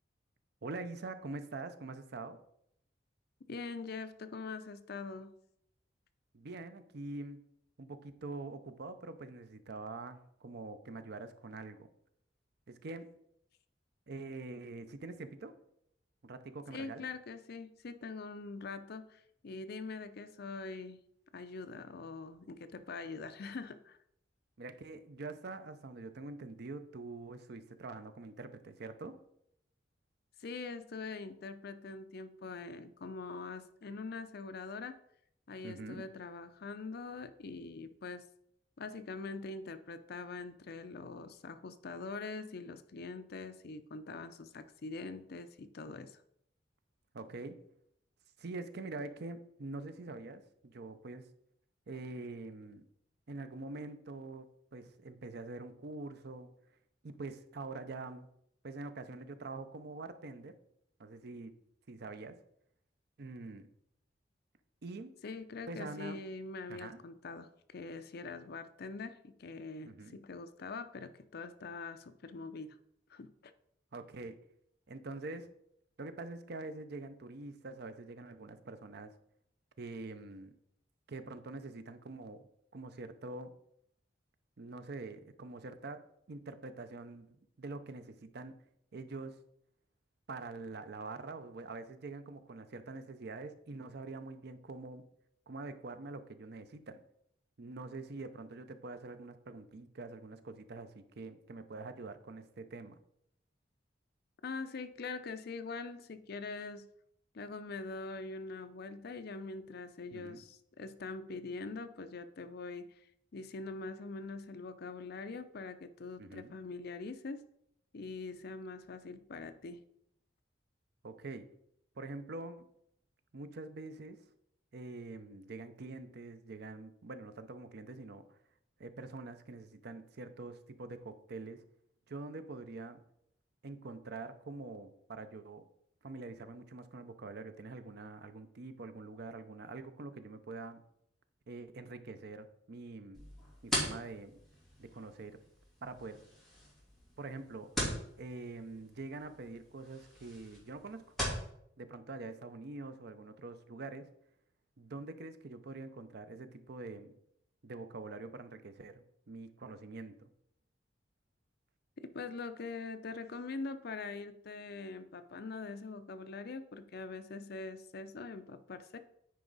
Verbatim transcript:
Hola Isa, ¿cómo estás? ¿Cómo has estado? Bien, Jeff, ¿tú cómo has estado? Bien, aquí un poquito ocupado, pero pues necesitaba como que me ayudaras con algo. Es que, eh, ¿si tienes tiempito? ¿Un ratico que me Sí, regales? claro que sí, sí tengo un rato y dime de qué soy ayuda o en qué te puedo ayudar. Mira que yo hasta, hasta donde yo tengo entendido, tú estuviste trabajando como intérprete, ¿cierto? Sí, estuve de intérprete un tiempo eh, como as- en una aseguradora, ahí estuve Ujú. trabajando y pues básicamente interpretaba entre los ajustadores y los clientes y contaban sus accidentes y todo eso. Ok. Sí, es que mira, ve que no sé si sabías, yo pues em, en algún momento pues empecé a hacer un curso y pues ahora ya pues en ocasiones yo trabajo como bartender, no sé si, si sabías. Mm, y Sí, creo pues que Ana, sí me habías ajá, contado que si eras bartender y que sí ujú, te gustaba, pero que todo estaba súper movido. ok. Entonces, lo que pasa es que a veces llegan turistas, a veces llegan algunas personas que, mm, que de pronto necesitan como, como cierto, no sé, como cierta interpretación de lo que necesitan ellos para la, la barra, o bueno, a veces llegan como con las ciertas necesidades y no sabría muy bien cómo, cómo adecuarme a lo que ellos necesitan. No sé si de pronto yo te puedo hacer algunas preguntitas, algunas cositas así que, que me puedas ayudar con este tema. Ah, sí, claro que sí, igual si quieres, luego me doy una vuelta y ya mientras Ujú. ellos están pidiendo, pues ya te voy diciendo más o menos el vocabulario para que tú te Ujú. familiarices y sea más fácil para ti. Ok, por ejemplo, muchas veces em, llegan clientes, llegan, bueno, no tanto como clientes, sino eh, personas que necesitan ciertos tipos de cócteles. ¿Yo dónde podría encontrar como para yo familiarizarme mucho más con el vocabulario? ¿Tienes alguna, algún tipo, algún lugar, alguna, algo con lo que yo me pueda eh, enriquecer mi, mi forma de, de conocer para poder, por ejemplo, em, llegan a pedir cosas que yo no conozco, de pronto allá de Estados Unidos o algún otros lugares? ¿Dónde crees que yo podría encontrar ese tipo de, de vocabulario para enriquecer mi conocimiento? Y pues lo que te recomiendo para irte empapando de ese vocabulario, porque a veces es eso, empaparse,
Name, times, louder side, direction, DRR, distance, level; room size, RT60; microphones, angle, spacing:
voice 1, 0.6-2.4 6.3-7.4 7.8-11.9 12.7-13.1 14.1-15.5 16.2-17.1 24.6-29.2 35.6-36.1 47.1-47.6 48.4-51.3 51.9-52.8 53.3-54.5 54.7-56.5 57.0-58.3 58.6-60.5 61.0-61.5 61.9-62.4 63.2-63.7 64.8-65.1 65.7-66.2 66.7-67.0 69.9-70.2 73.9-74.4 74.9-75.5 76.0-79.1 79.8-80.5 81.1-83.5 84.6-86.0 86.3-87.3 87.6-88.5 88.9-89.4 90.3-95.0 95.5-97.0 97.6-103.0 110.1-110.4 116.2-116.5 121.0-121.5 122.0-122.6 123.3-124.2 124.7-128.4 128.8-131.6 132.1-133.0 133.6-135.7 136.0-140.8 141.5-143.2 143.6-144.4 144.8-145.4 145.8-146.2 147.2-147.7 148.2-151.1 151.8-154.1 154.8-157.1 157.6-160.3, right 3 dB, 60° right, 11 dB, 0.6 m, -45 dB
voice 2, 3.5-5.3 16.7-21.0 21.3-24.0 30.4-35.0 35.5-38.2 38.8-46.2 65.2-72.8 73.1-73.5 104.4-106.9 107.3-113.1 113.3-117.4 117.9-119.8 162.1-169.0, left 4 dB, 60° left, 11 dB, 0.5 m, -43 dB
Elastic band snapping, 143.1-151.5, equal, ahead, 3.2 m, -41 dB
9.3 x 4.8 x 4.0 m, 0.73 s
head